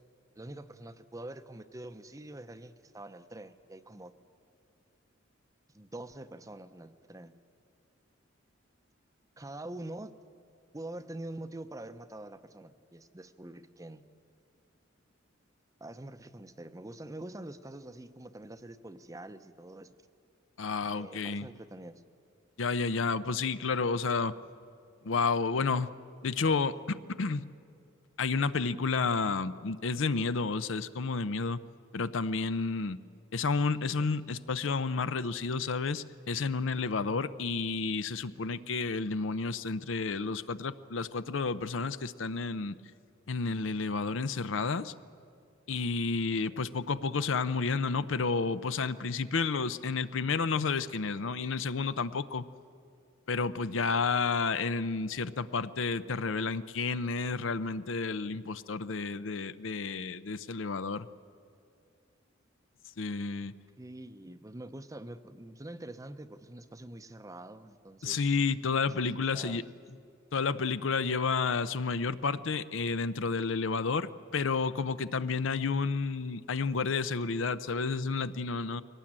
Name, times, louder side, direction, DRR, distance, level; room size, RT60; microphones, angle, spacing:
voice 1, 0.4-4.1 5.7-7.3 9.4-10.1 10.7-14.0 15.8-19.9 20.8-22.0 46.5-46.6 63.8-68.3 69.3-69.7, right 1 dB, 15° right, 11 dB, 0.7 m, -45 dB
voice 2, 20.6-21.5 22.6-24.4 25.0-25.9 26.2-27.4 28.2-31.6 31.9-33.0 33.3-42.8 43.3-44.9 45.7-52.5 53.3-61.1 63.0-63.5 68.0-69.7 70.3-78.8, left 4 dB, 70° left, 14 dB, 0.6 m, -31 dB
22.0 x 18.0 x 8.8 m, 2.4 s
head